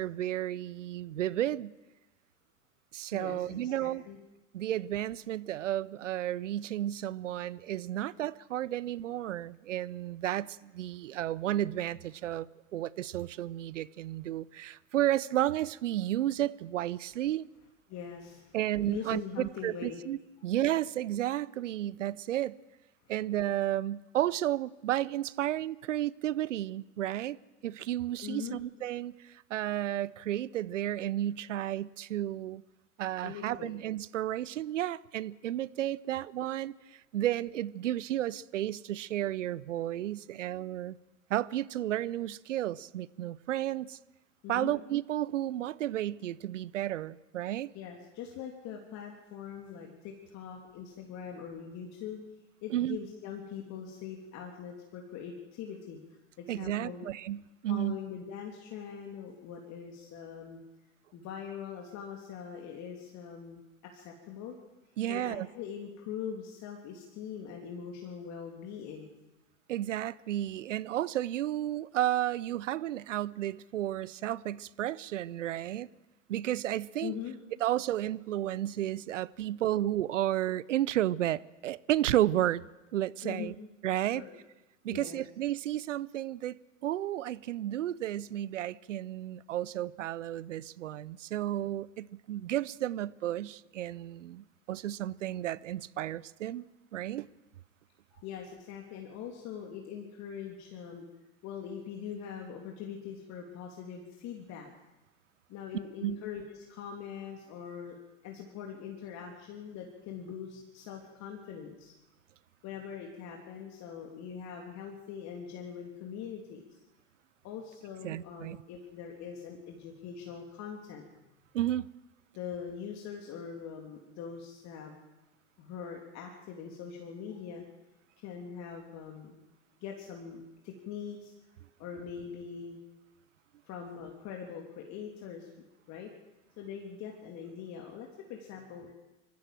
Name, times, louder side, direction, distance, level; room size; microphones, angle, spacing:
voice 1, 0.0-1.7 2.9-4.0 4.5-17.4 18.5-22.6 23.1-27.4 27.6-32.6 33.0-41.0 41.3-44.0 44.5-47.7 52.7-53.0 56.5-58.0 65.0-65.5 69.7-75.9 76.3-77.1 77.6-82.6 82.9-83.6 83.8-84.2 84.8-96.6 96.9-97.3 106.0-106.2 118.0-118.6 121.5-121.9, right 13 dB, 75° right, 0.8 m, -32 dB
voice 2, 3.1-4.2 17.9-18.6 18.8-20.0 23.0-23.1 28.2-28.6 33.2-33.7 44.4-44.8 47.7-52.2 52.6-56.0 56.4-57.0 57.7-60.6 61.1-64.6 65.1-69.1 77.0-77.4 83.2-83.5 84.1-84.4 84.9-85.2 98.1-101.1 101.4-104.7 105.5-108.0 108.2-111.9 112.6-116.6 117.4-121.0 122.3-125.0 125.6-127.6 128.2-129.3 129.8-131.3 131.8-132.8 133.6-135.5 135.9-136.1 136.6-138.9, left 7 dB, 45° left, 3.1 m, -42 dB
24.5 x 14.5 x 7.8 m
hypercardioid pair, 90°, 37 cm